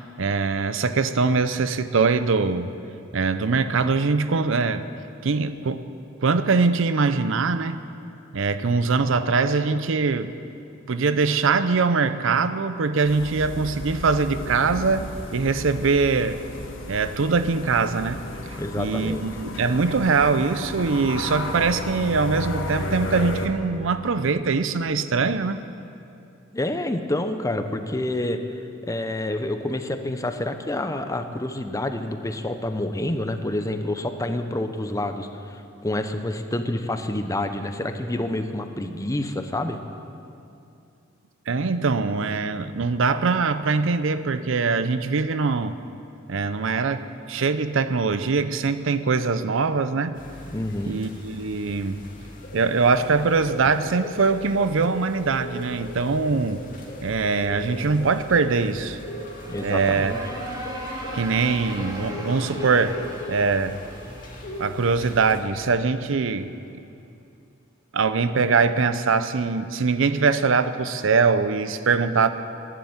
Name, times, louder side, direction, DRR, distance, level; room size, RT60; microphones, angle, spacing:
voice 1, 0.2-2.7 3.1-4.8 5.2-5.9 6.2-7.8 8.3-10.3 10.9-16.4 16.9-18.2 18.5-25.6 41.5-45.8 46.3-50.2 50.8-52.0 52.5-56.6 57.0-59.0 59.6-60.3 61.1-63.0 63.3-63.8 64.6-66.5 67.9-72.3, right 4 dB, 70° right, 12 dB, 0.6 m, -22 dB
sound 1, 13.0-23.5, left 1 dB, 70° left, 1.5 m, -33 dB
voice 2, 18.6-19.3 26.5-28.4 28.9-39.8 50.5-51.0 59.5-60.2, left 1 dB, 15° left, 8 dB, 0.8 m, -28 dB
sound 2, 50.2-65.4, left 1 dB, 45° left, 2.3 m, -39 dB
sound 3, 58.8-65.6, right 1 dB, 20° right, 2.1 m, -38 dB
11.5 x 11.0 x 9.5 m, 2.6 s
head